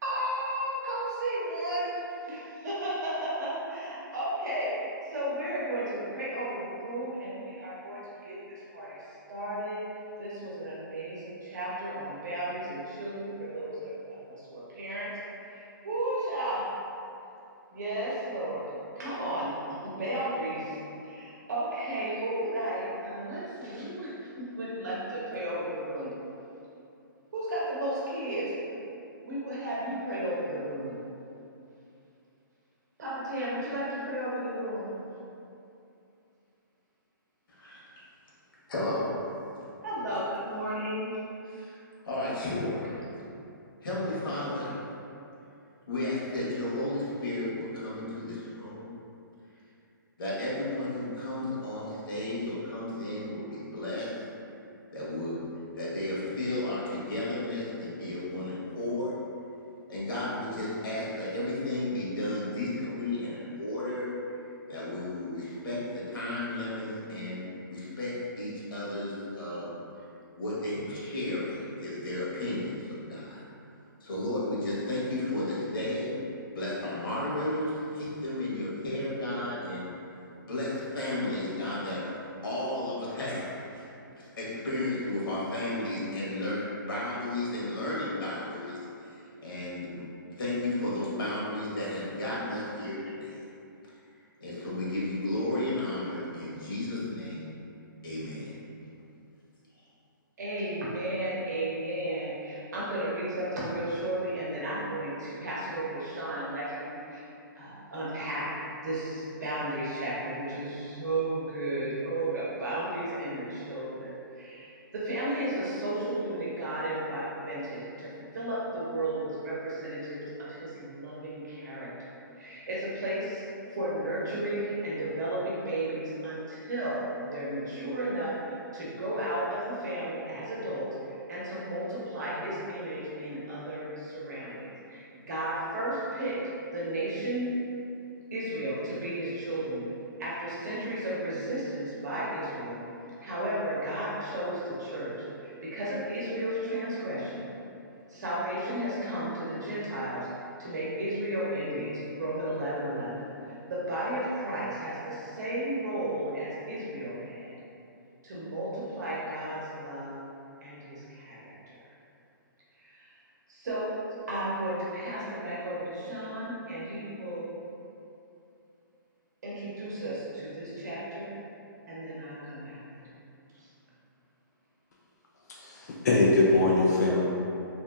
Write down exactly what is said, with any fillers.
Oh, come say what? Okay, so we're going to pray over the room and we are going to get this party started. This was an amazing chapter on boundaries and children for those of us who are parents. Woo, child. Yes, Lord. Come on. Boundaries. Okay, who would I, uh, let's see, who would, would like to pray over the room? Who's got the most kids? We will have you pray over the room. Papa Tam, would you like to pray over the room? Hello. Hello, good morning. All right, sure. Heavenly Father, we ask that your Holy Spirit will come into this room, that everyone who comes on stage or comes in will be blessed, that would that they'll feel our togetherness and be of one accord. And God, we just ask that everything be done decently and in order, that we will respect the time limits and respect each other's uh, what they were sharing, their, their opinions, oh God. So, Lord, we just thank you for this day. Bless our moderators. Keep them in your care, God, and bless families, God, that all of us have experienced with our families and learn boundaries and learning boundaries. And thank you for those boundaries that have gotten us here today. And so we give you glory and honor in Jesus' name. Amen. Amen, amen. I'm going to read something real shortly, and then I'm going to pass it over to Sean and let him uh, unpack this boundaries chapter, which is so good. Oh, the boundaries and the children. The family is the social unit God invented to fill up the world with representatives of his loving character. It's a place for nurturing and developing babies until they're mature enough to go out of the family as adults and to multiply his image in other surroundings. God first picked the nation Israel to be his children after centuries of resistance by Israel. However, God chose the church. Because of Israel's transgression, salvation has come to the Gentiles to make Israel inmates. Romans eleven eleven. The body of Christ has the same role as Israel had, to multiply God's love and his character. So I'm going to pass the mic over to Sean, and he will introduce us to this chapter, and then I'll come back later. Hey, good morning, family.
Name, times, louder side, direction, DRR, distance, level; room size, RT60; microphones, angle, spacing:
voice 1, 0.0-9.0 9.3-9.9 10.2-15.2 15.5-16.8 17.7-20.8 21.0-26.1 27.3-28.8 29.2-31.0 33.0-34.9 39.8-41.1 100.4-107.2 107.5-121.9 122.3-136.4 136.7-137.5 138.3-139.9 140.2-142.9 143.2-147.5 148.1-150.3 150.6-153.3 153.7-157.5 158.2-160.2 160.6-161.8 162.8-163.1 163.5-167.5 169.4-171.3 171.9-173.0 173.6-173.7, right 1 dB, 55° right, -7 dB, 0.8 m, -34 dB
voice 2, 37.5-37.9 38.7-39.3 41.4-41.8 42.0-42.9 43.8-44.8 45.9-48.9 50.2-54.3 54.9-55.5 55.7-59.1 59.9-64.1 64.7-69.8 70.4-73.4 74.0-76.2 76.5-79.9 80.4-82.1 82.4-83.9 84.2-90.0 90.4-93.4 94.4-97.5 98.0-98.5, left 1 dB, 80° left, -7 dB, 1.1 m, -33 dB
voice 3, 175.5-177.2, left 2 dB, 50° left, -4 dB, 0.4 m, -23 dB
2.8 x 2.6 x 2.3 m, 2.7 s
hypercardioid pair, 170°, 12 cm